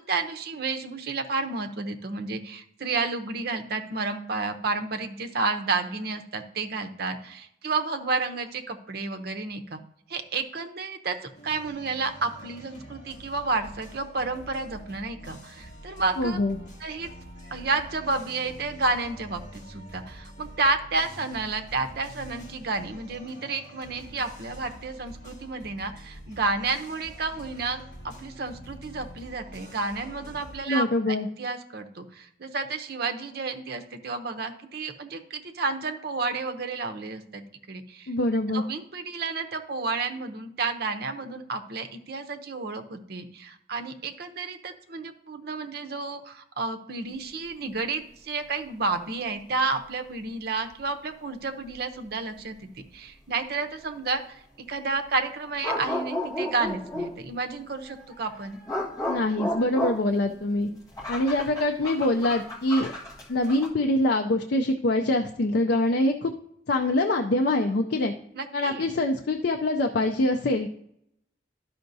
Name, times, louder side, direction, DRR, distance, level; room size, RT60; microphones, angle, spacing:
voice 1, 0.0-9.8 10.1-11.2 11.4-16.4 16.8-17.1 17.5-38.1 38.5-54.4 54.7-58.6 68.3-68.8, right 3 dB, 60° right, 7 dB, 0.7 m, -31 dB
sound 1, 11.4-30.6, equal, 45° left, 2.0 m, -46 dB
voice 2, 16.2-16.6 30.7-31.3 38.1-38.6 59.1-60.7 61.1-62.9 63.3-66.3 66.7-68.1 68.5-70.7, left 1 dB, 65° left, 3 dB, 0.5 m, -24 dB
sound 2, 50.7-50.8 51.8-51.9 55.6-57.2 57.9-63.7, left 1 dB, 20° left, 1.4 m, -33 dB
12.0 x 5.7 x 2.7 m, 0.73 s
head